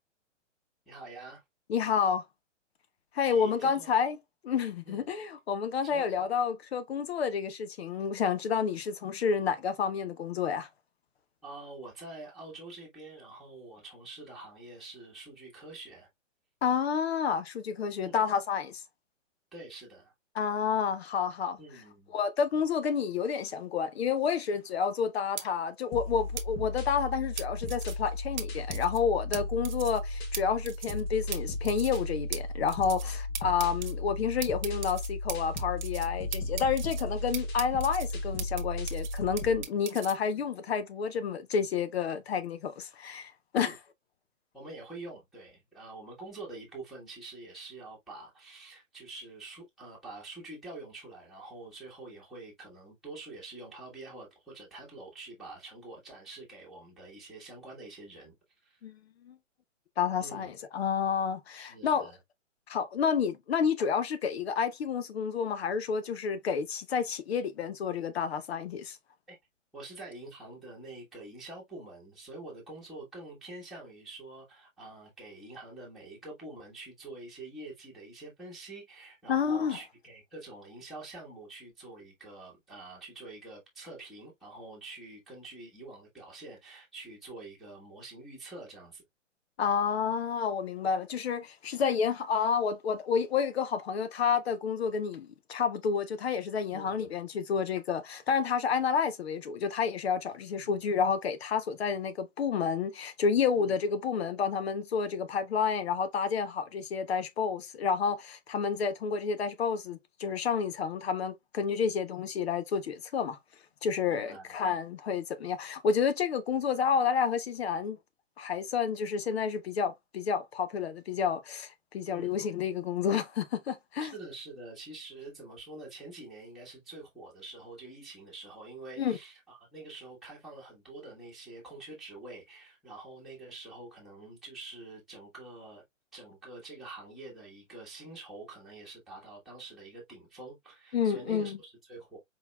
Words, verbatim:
你好呀。你好，嗨，我哎，们最近刚才，嗯，我们刚才有聊到说工作的这个事情，我想知道你是从事哪个方面的工作呀？呃，我在澳洲这边，然后我从事的行业是数据科学。啊，数据科学嗯，，data science。对，是的。啊，好好，嗯，我的工作跟你有点相关，因为我也是主要做 data，就我我不我的 data，但是主要是在 supply chain 里边，然后我的工作主要是偏 business 偏业务这一边，然后啊、嗯我平时也会用到 S Q L 啊、Power B I 这些，但是这可能跟 analyze 更相关一些，可能跟你可能还用不太多这么这些个 technicals。我们也会用，对，呃，我们工作的一部分其实也是要把，就是数呃把数据调用出来，然后最后也会可能多数也是用 Power B I 或或者 Tableau 去把成果展示给我们的一些相关的一些人。嗯，data 嗯，science 啊，那是的。好，那你那你主要是给一个 I T 公司工作吗？还是说就是给企在企业里边做这个 data scientist？我是在银行的那个营销部门，所以我的工作更偏向于说，啊、给银行的每一个部门去做一些业绩的一些分析，然后啊，去给各种营销项目去做一个啊、去做一个测评，然后去根据以往的表现去做一个模型预测，这样子。啊，我明白了，就是是在银行啊。我我我我有一个好朋友，他的工作跟你差不多，就他也是在银行里嗯边去做这个，当然他是 analyze 为主，就他也是要找这些数据，然后给他所在的那个部门，就是业务的这嗯个部门，帮他们做这个 pipeline，然后搭建好这些 dashboards，然后他们再通过这些 dashboards，就是上一层，他们根据这些东西来做决策嘛，就是啊，看会怎么样。我觉得这个工作在澳大利亚和新西兰还算就是现在是比较比较 popular 的，比较比较流嗯。行的一个工作。是的，是的。其实怎么说呢？前几年应该是最火的时候，就疫情的时候，因为嗯，啊、那个时候开放了很多的那些空缺职位，然后那个时候可能就是整个整个这个行业的一个薪酬可能也是达到当时的一个顶峰，所以那个时嗯嗯。候是最火。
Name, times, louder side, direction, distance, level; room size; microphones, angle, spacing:
voice 1, 0.9-1.4 3.2-3.9 4.8-5.0 5.8-6.0 11.4-16.1 18.0-18.2 19.5-20.1 21.6-22.2 33.0-33.8 36.2-36.7 40.4-40.5 43.6-43.8 44.5-58.3 58.6-58.8 60.2-60.5 61.6-62.2 69.3-69.4 69.7-89.0 96.7-97.1 100.3-100.7 103.6-103.8 111.9-112.0 114.1-114.5 122.0-122.4 124.0-135.8 136.1-142.2, right 2 dB, ahead, 1.5 m, -46 dB
voice 2, 1.7-2.2 3.1-4.2 4.4-10.7 16.6-18.8 20.3-21.6 22.1-43.7 58.8-58.9 59.3-59.4 60.0-62.1 62.7-69.0 79.3-79.8 89.6-113.4 113.8-118.0 118.4-124.1 129.0-129.2 140.9-141.6, left 6 dB, 55° left, 0.6 m, -30 dB
sound 1, 25.4-25.5 26.4-26.5 27.4-27.9 28.4-28.5 28.7-29.0 29.3-29.4 29.6-30.0 30.3-30.4 30.6-31.0 31.3-31.4 31.6-32.0 32.3-32.4 32.7-33.1 33.3-33.9 34.4-36.1 36.3-37.0 37.3-38.6 38.9-40.1, right 10 dB, 35° right, 0.5 m, -38 dB
sound 2, 25.9-39.6, left 2 dB, 20° left, 0.8 m, -35 dB
4.5 x 3.8 x 2.2 m
hypercardioid pair, 150°, 38 cm